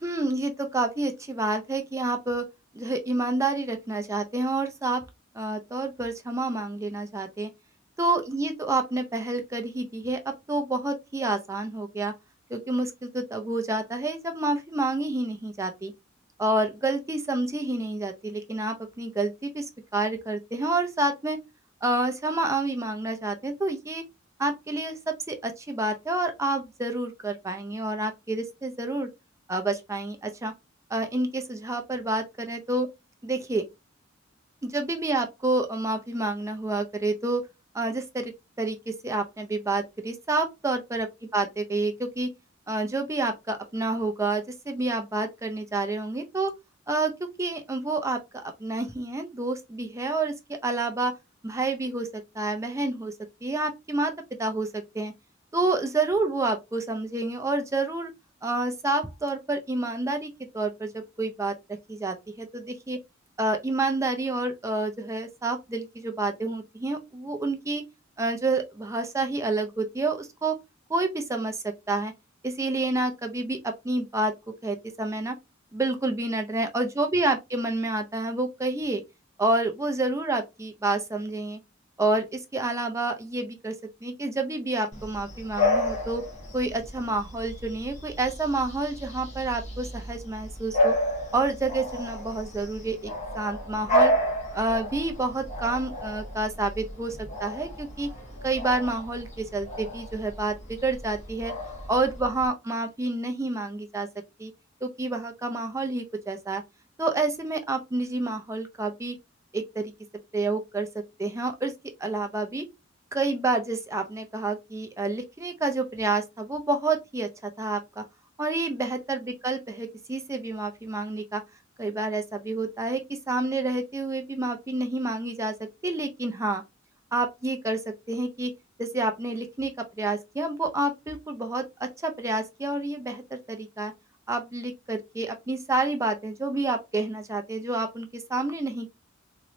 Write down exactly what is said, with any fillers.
हुँ, ये तो काफ़ी अच्छी बात है कि आप जो है ईमानदारी रखना चाहते हैं और साफ अ, तौर पर क्षमा माँग लेना चाहते हैं। तो ये तो आपने पहल कर ही दी है, अब तो बहुत ही आसान हो गया क्योंकि मुश्किल तो तब हो जाता है जब माफ़ी माँगी ही नहीं जाती और गलती समझी ही नहीं जाती। लेकिन आप अपनी गलती भी स्वीकार करते हैं और साथ में अ, क्षमा भी माँगना चाहते हैं, तो ये आपके लिए सबसे अच्छी बात है और आप ज़रूर कर पाएँगे और आपके रिश्ते ज़रूर अ, बच पाएँगी। अच्छा, अ, इनके सुझाव पर बात करें तो देखिए, जभी भी आपको अ, माफ़ी माँगना हुआ करे तो अ, जिस तरी तरीके से आपने अभी बात करी, साफ तौर पर अपनी बातें कहिए क्योंकि अ, जो भी आपका अपना होगा, जिससे भी आप बात करने जा रहे होंगे तो अ, क्योंकि वो आपका अपना ही है, दोस्त भी है और इसके अलावा भाई भी हो सकता है, बहन हो सकती है, आपके माता-पिता हो सकते हैं। तो ज़रूर वो आपको समझेंगे और ज़रूर अ, साफ तौर पर ईमानदारी के तौर पर जब कोई बात रखी जाती है तो देखिए, अ, ईमानदारी और अ, जो है साफ दिल की जो बातें होती हैं वो उनकी अ, जो भाषा ही अलग होती है, उसको कोई भी समझ सकता है। इसीलिए ना कभी भी अपनी बात को कहते समय ना बिल्कुल भी ना डरें और जो भी आपके मन में आता है वो कहिए और वो ज़रूर आपकी बात समझेंगे। और इसके अलावा ये भी कर सकती हैं कि जभी भी आपको माफ़ी माँगनी हो तो कोई अच्छा माहौल चुनिए, कोई ऐसा माहौल जहाँ पर आपको सहज महसूस हो और जगह चुनना बहुत ज़रूरी है। एक शांत माहौल अ, भी बहुत काम अ, का साबित हो सकता है क्योंकि कई बार माहौल के चलते भी जो है बात बिगड़ जाती है और वहाँ माफ़ी नहीं माँगी जा सकती क्योंकि वहाँ का माहौल ही कुछ ऐसा है। तो ऐसे में आप निजी माहौल का भी एक तरीके से प्रयोग कर सकते हैं और इसके अलावा भी कई बार जैसे आपने कहा कि अ, लिखने का जो प्रयास था वो बहुत ही अच्छा था आपका और ये बेहतर विकल्प है किसी से भी माफ़ी माँगने का। कई बार ऐसा भी होता है कि सामने रहते हुए भी माफ़ी नहीं माँगी जा सकती, लेकिन हाँ, आप ये कर सकते हैं कि जैसे आपने लिखने का प्रयास किया, वो आप बिल्कुल बहुत अच्छा प्रयास किया और ये बेहतर तरीका है। आप लिख कर के अपनी सारी बातें जो भी आप कहना चाहते हैं, जो आप उनके सामने नहीं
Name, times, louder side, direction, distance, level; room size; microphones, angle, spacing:
voice 1, 0.0-2.4 2.7-5.0 5.3-7.5 8.0-12.1 12.5-15.9 16.4-19.7 19.9-21.4 21.8-24.0 24.4-29.1 29.5-30.5 30.9-32.9 33.2-33.7 34.6-37.4 37.7-38.3 38.6-41.1 41.3-42.3 42.7-46.5 46.9-47.1 47.4-48.2 48.6-50.3 50.6-51.1 51.4-53.1 53.4-54.1 54.4-55.1 55.5-58.1 58.4-61.5 61.9-63.0 63.4-67.8 68.2-70.6 70.9-72.1 72.4-74.3 74.6-75.4 75.7-79.0 79.4-81.6 82.0-83.7 84.0-86.2 86.5-90.9 91.3-94.1 94.5-98.1 98.4-101.5 101.9-104.1 104.4-104.5 104.8-106.6 107.0-109.2 109.5-109.9 110.3-110.9 111.2-111.7 112.0-112.6 113.1-117.3 117.6-118.0 118.4-121.4 121.8-125.5 125.8-126.6 127.1-127.8 128.1-128.5 128.8-129.7 130.0-133.9 134.3-138.9, right 2 dB, 15° right, 0.4 m, -28 dB
Bark / Bird vocalization bird call bird song, 84.9-102.5, equal, 35° left, 1.2 m, -31 dB
3.0 x 2.9 x 2.6 m
head